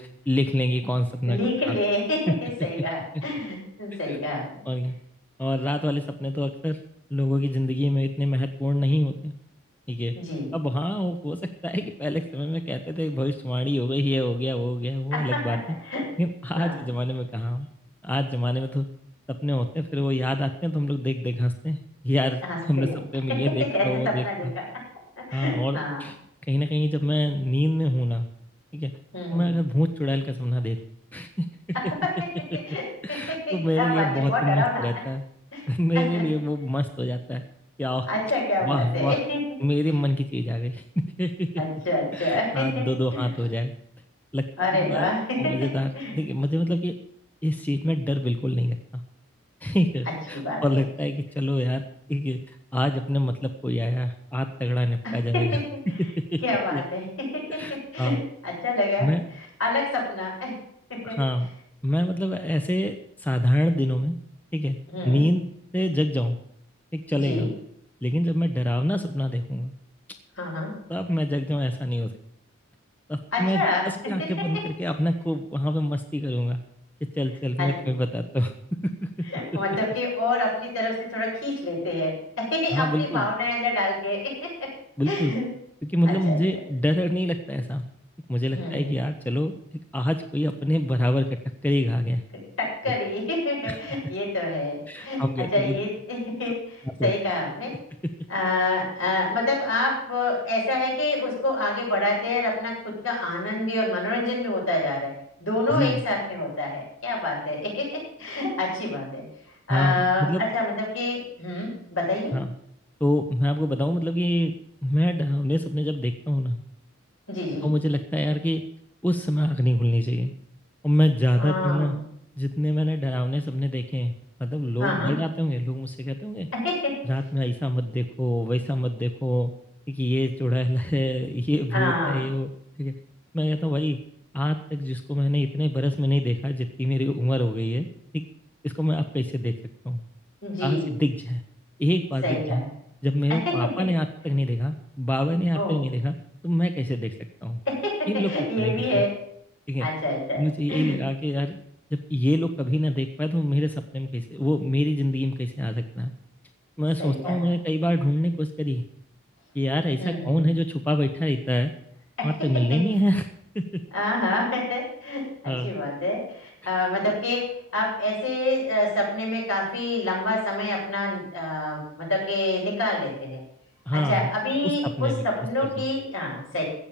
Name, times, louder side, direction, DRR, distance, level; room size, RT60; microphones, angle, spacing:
voice 1, 0.0-1.4 1.7-1.8 2.3-2.4 4.1-4.2 4.6-5.0 5.4-6.8 7.1-9.3 9.9-10.1 10.5-15.6 16.2-17.7 18.0-18.9 19.3-21.8 22.0-24.5 25.3-26.1 26.5-28.3 28.7-28.9 29.3-30.8 31.1-31.5 33.0-35.2 35.7-37.4 37.8-38.1 38.6-39.2 39.6-41.5 42.1-43.7 44.3-44.4 44.7-45.1 45.4-46.9 47.4-49.0 49.6-51.8 52.1-55.6 56.0-56.4 56.7-56.8 57.5-58.2 59.0-59.2 61.0-61.5 61.8-64.2 64.5-64.8 65.0-65.4 65.7-66.4 66.9-67.5 68.0-69.7 70.9-72.1 73.1-76.6 77.1-78.5 78.8-79.1 82.7-83.3 85.0-85.3 85.8-87.8 88.3-89.5 89.9-91.4 91.6-92.2 93.7-93.8 94.9-95.8 97.0-97.1 105.7-106.0 109.7-110.4 112.3-112.5 113.0-114.5 114.8-116.6 117.6-118.6 119.0-120.3 120.8-122.0 122.4-124.1 124.4-126.5 127.0-129.5 129.9-132.5 132.8-132.9 133.3-134.0 134.3-137.9 138.1-138.2 138.6-139.5 139.8-140.0 140.6-141.4 141.8-142.6 143.0-146.1 146.4-147.1 147.4-147.6 148.1-148.3 148.6-149.0 149.7-149.9 150.3-151.6 151.9-156.1 156.8-158.8 159.5-161.7 162.2-163.3 163.5-163.8 165.5-165.7 173.9-174.3 174.6-175.9, left 1 dB, 10° left, 6 dB, 0.8 m, -25 dB
voice 2, 1.2-4.6 10.2-10.5 15.1-15.2 15.8-16.1 16.5-16.8 22.4-23.0 23.7-24.6 25.3-26.0 29.1-29.5 31.7-31.8 32.5-34.9 35.5-35.6 35.9-36.2 38.1-39.4 41.6-43.2 44.6-45.7 45.9-46.1 50.3-50.8 55.0-55.6 56.4-59.1 59.6-60.5 60.9-61.2 64.9-65.3 67.2-67.5 70.4-70.7 73.3-73.9 77.6-77.9 79.3-84.5 85.1-85.4 86.1-86.4 88.5-89.0 92.6-97.7 98.3-105.1 105.4-109.2 109.7-112.4 117.3-117.7 121.4-122.0 124.8-125.2 126.6-126.9 131.7-132.3 140.4-140.9 142.2-142.7 143.3-143.5 145.5-145.8 147.7-149.1 149.8-150.4 150.7-151.0 157.0-157.5 160.0-160.5 162.2-162.3 162.7-162.8 163.9-167.4 167.7-173.4 173.9-176.6, left 2 dB, 75° left, -3 dB, 7.4 m, -27 dB
16.0 x 7.0 x 7.5 m, 0.69 s
head